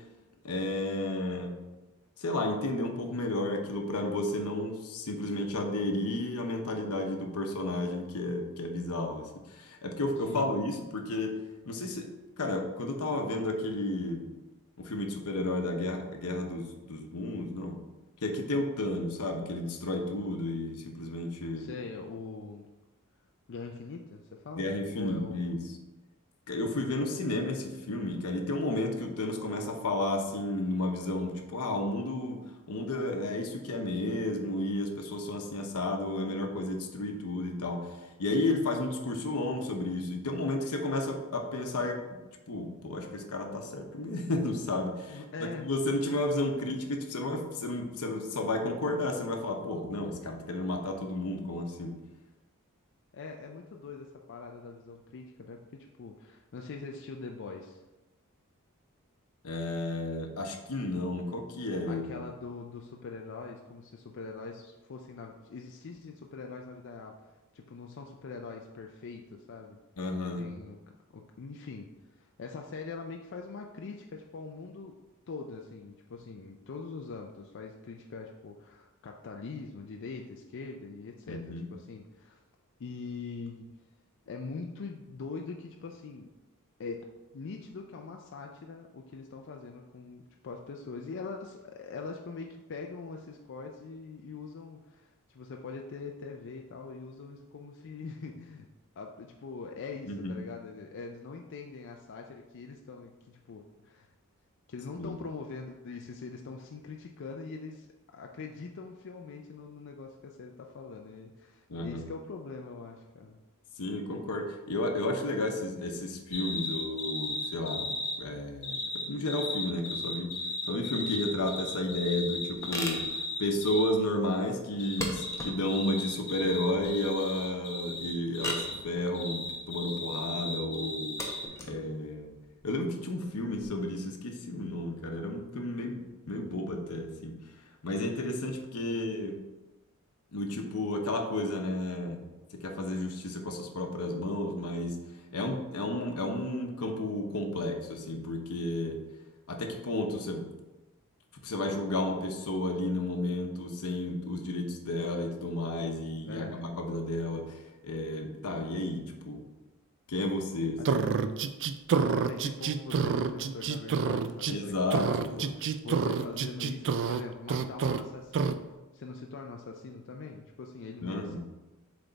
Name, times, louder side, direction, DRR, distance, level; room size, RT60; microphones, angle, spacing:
voice 1, 0.4-1.6 2.2-11.3 11.7-12.1 12.4-14.3 14.8-17.8 18.2-21.7 24.6-25.6 26.5-32.4 32.7-42.2 42.5-51.9 59.4-62.3 70.0-70.5 81.3-81.7 100.1-100.4 105.0-105.2 111.7-112.1 113.8-117.9 118.2-120.3 120.7-131.2 131.6-132.3 132.6-137.4 137.8-139.4 140.3-142.2 142.5-145.0 145.3-149.0 149.5-150.5 151.4-159.4 160.1-161.1 164.5-165.5 171.0-171.4, left 1 dB, 85° left, 3 dB, 0.8 m, -32 dB
voice 2, 21.6-22.7 23.5-24.7 24.9-25.4 45.1-45.7 53.1-57.8 61.8-67.3 67.5-69.8 70.4-70.8 71.1-75.0 75.3-82.4 82.8-83.8 84.3-86.3 86.8-98.7 99.0-104.1 104.7-107.9 108.1-113.4 138.9-139.1 156.2-156.7 160.8-160.9 162.0-165.0 165.4-168.6 168.9-171.4, left 4 dB, 55° left, 2 dB, 0.4 m, -43 dB
sound 1, 116.3-118.2 118.6-123.9 124.8-128.8 129.1-131.5, left 2 dB, 30° left, 1.2 m, -36 dB
sound 2, 122.4-133.6, left 1 dB, 15° left, 0.8 m, -42 dB
sound 3, 160.8-164.6 164.9-167.2 167.5-168.0 168.3-168.6, right 5 dB, 55° right, 0.3 m, -28 dB
7.4 x 3.5 x 4.0 m, 1.1 s
head